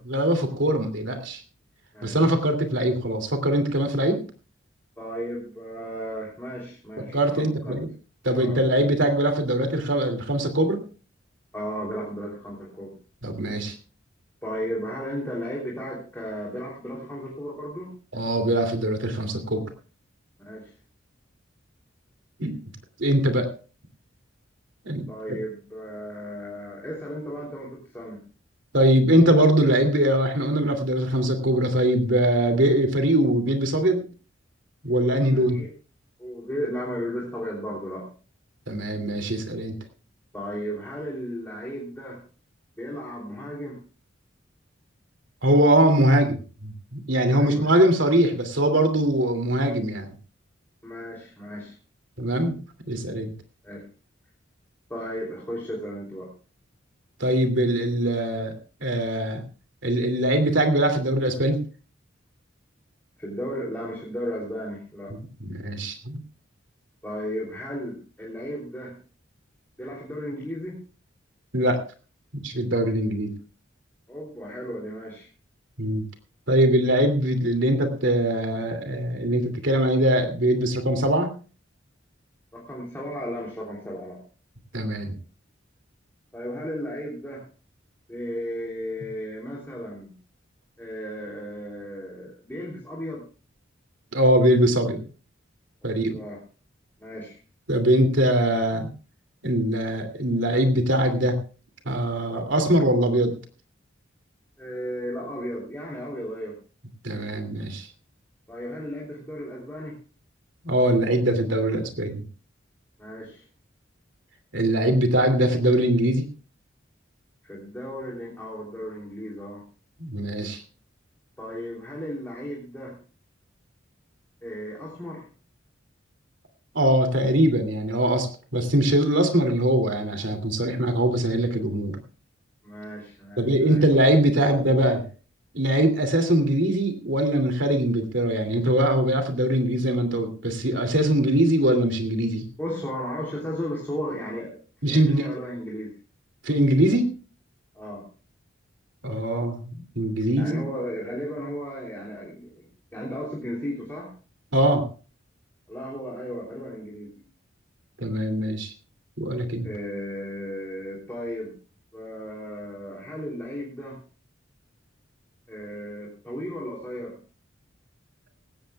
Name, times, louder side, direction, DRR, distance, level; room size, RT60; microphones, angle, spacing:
voice 1, 0.1-1.4 2.0-4.2 7.1-7.9 8.2-10.8 13.2-13.7 18.1-19.7 22.4-22.6 23.0-23.5 24.8-25.0 28.7-34.0 34.8-35.6 38.7-39.8 45.4-50.1 52.2-52.6 52.9-53.3 57.2-58.5 58.8-59.4 59.8-61.6 65.4-66.2 71.5-71.8 72.4-73.3 75.8-76.1 76.5-81.3 84.7-85.2 94.1-95.0 95.8-96.2 97.7-98.9 99.4-101.4 101.8-103.4 107.0-107.9 110.6-112.2 114.5-116.2 120.0-120.6 126.7-132.0 133.4-135.0 135.5-142.5 144.8-145.2 146.4-147.1 149.0-150.7 154.5-154.8 158.0-158.7 159.2-159.7, right 1 dB, 70° right, 7 dB, 2.8 m, -22 dB
voice 2, 5.0-7.8 8.4-8.6 11.5-13.0 14.4-17.9 20.4-20.7 25.1-28.2 35.3-35.7 36.2-38.1 40.3-42.2 42.8-43.8 47.3-47.8 50.8-51.8 53.6-53.8 54.9-56.3 63.2-65.2 67.0-68.9 69.8-70.8 74.1-75.3 82.5-84.2 86.3-87.4 88.1-90.2 90.8-93.2 95.8-96.4 97.0-97.4 104.6-106.6 108.5-110.0 113.0-113.4 117.4-119.6 121.4-123.0 124.4-125.3 132.6-133.9 142.6-144.6 144.9-145.9 147.7-148.1 150.3-152.7 152.9-154.1 155.7-157.1 159.6-161.6 161.9-164.0 165.5-167.2, equal, 10° left, -5 dB, 3.2 m, -34 dB
18.0 x 16.5 x 2.4 m, 0.36 s
head